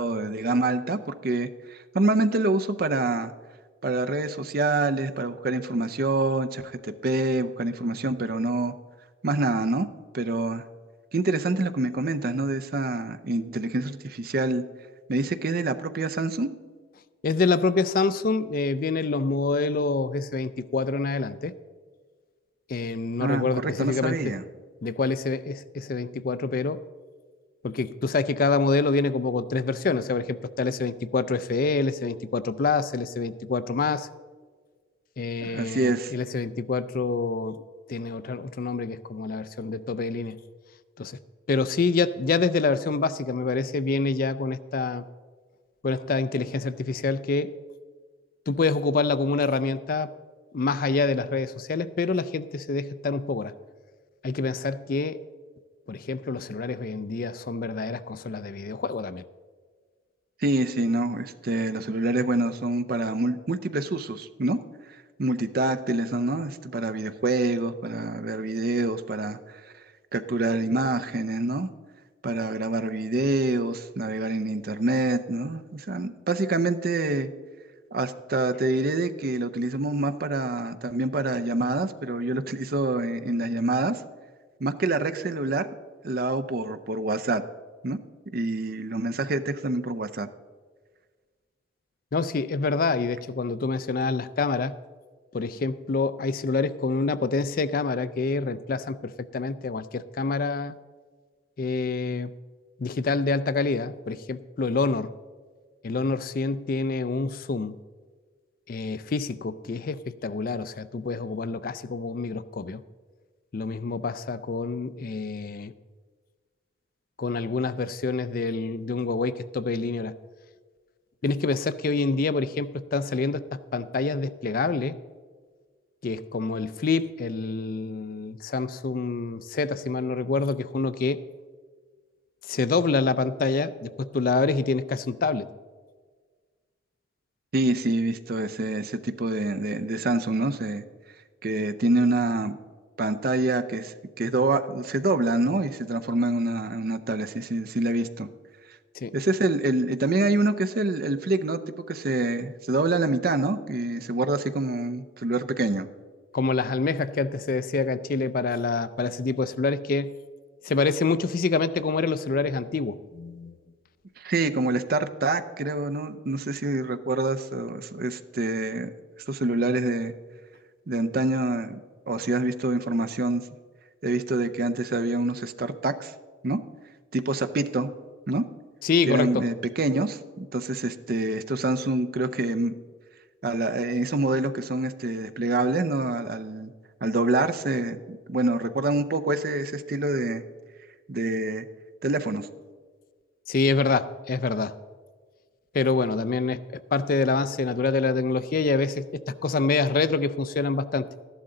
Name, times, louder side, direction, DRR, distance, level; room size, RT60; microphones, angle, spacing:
voice 1, 0.0-3.3 3.8-8.7 9.2-9.9 10.1-10.6 11.1-14.6 15.1-16.5 23.2-24.4 35.4-36.1 60.4-64.6 65.2-69.4 70.1-71.7 72.2-77.3 77.9-84.0 84.6-85.7 86.0-87.4 87.8-88.0 88.3-90.3 137.5-140.8 141.4-142.6 143.0-148.3 149.1-155.9 164.2-168.9 169.3-170.1 170.9-171.8 172.1-173.4 174.0-176.1 176.4-176.6 177.1-177.9 178.3-178.4 179.1-182.7 183.4-186.7 187.0-190.4 191.1-191.6 192.0-192.5, right 2 dB, 50° right, 10 dB, 0.5 m, -26 dB
voice 2, 17.2-21.5 22.7-24.2 24.8-26.8 27.6-34.1 35.2-37.6 37.9-40.4 41.0-41.2 41.5-45.0 45.8-47.5 48.5-50.1 50.5-53.5 54.2-55.2 55.9-59.2 92.1-94.7 95.3-100.8 101.6-102.3 102.8-105.1 105.8-107.7 108.7-112.8 113.5-115.7 117.2-120.1 121.2-125.0 126.0-131.2 132.5-135.5 149.0-149.1 156.3-160.1 160.6-163.5 178.8-179.4 193.5-194.7 195.7-196.6 196.9-201.1, left 4 dB, 45° left, 15 dB, 0.4 m, -26 dB
13.0 x 11.5 x 3.8 m, 1.5 s
head